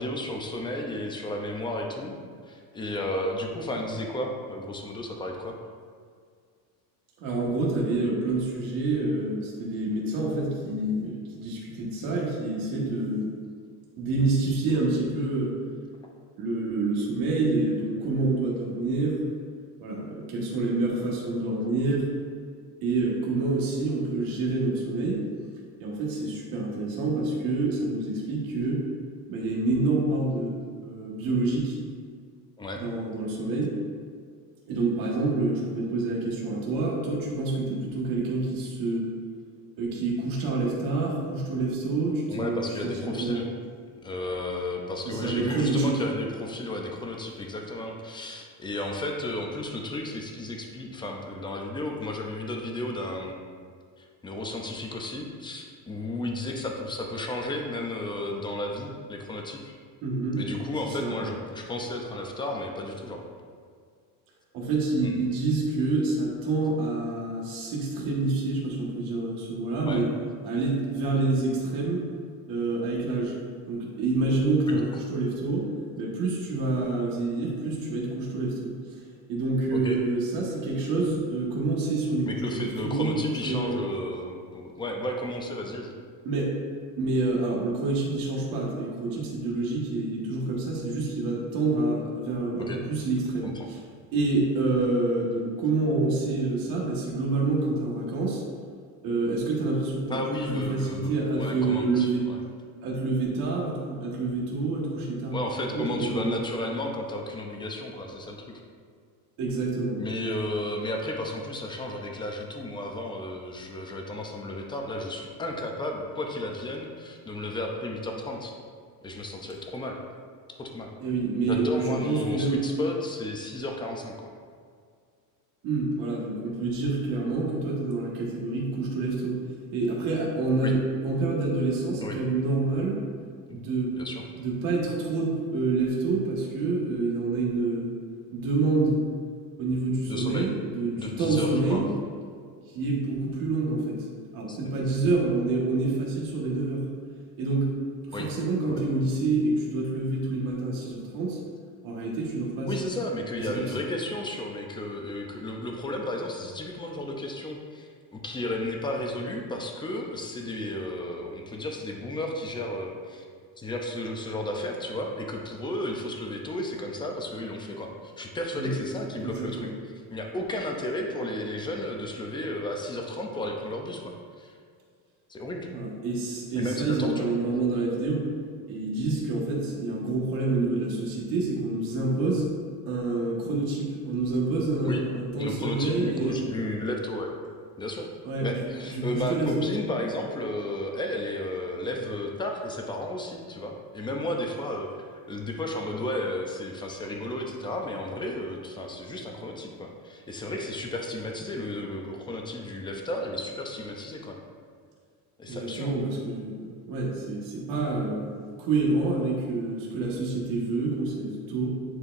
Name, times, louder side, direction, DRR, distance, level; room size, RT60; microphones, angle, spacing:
voice 1, 0.0-2.1 2.5-5.6 32.6-32.8 42.3-43.5 44.0-53.4 54.0-59.7 60.4-63.2 65.0-65.2 69.8-70.0 74.7-74.8 79.7-80.0 82.3-86.0 92.6-92.8 93.4-93.7 100.1-102.4 105.3-108.5 110.0-118.5 119.0-120.0 120.6-120.9 121.4-124.1 130.6-130.7 132.0-132.2 133.5-133.6 134.0-134.2 140.1-140.5 141.0-141.8 144.5-144.6 148.1-148.3 148.7-148.8 152.7-163.2 163.6-174.5 175.3-175.7 176.5-177.3 184.8-185.0 185.4-187.3 187.8-188.1 188.4-194.9 195.3-204.4 205.4-205.9, left 1 dB, 10° left, 1 dB, 0.5 m, -33 dB
voice 2, 7.2-13.3 14.0-15.6 16.4-19.2 19.8-22.1 22.8-25.3 25.8-28.9 29.3-31.8 32.7-33.7 34.7-39.1 39.8-43.4 45.0-45.9 60.0-60.4 60.9-61.1 64.5-70.1 70.4-72.1 72.5-73.4 73.7-75.7 76.0-78.8 79.3-83.8 86.2-86.6 87.0-93.8 94.1-98.4 99.0-102.2 102.8-105.4 105.7-106.4 109.4-110.0 121.0-122.6 125.6-129.4 129.7-133.0 133.5-133.9 134.3-137.9 138.3-139.0 139.6-141.9 142.7-144.1 144.3-146.8 147.4-147.7 148.1-151.4 151.8-152.7 153.5-153.7 168.5-168.8 169.2-169.7 175.7-178.3 178.7-182.5 182.8-186.4 188.2-188.6 188.9-189.7 205.5-211.7, right 3 dB, 55° right, -3 dB, 1.6 m, -27 dB
9.8 x 4.5 x 2.6 m, 2.1 s
cardioid pair, 150°, 43 cm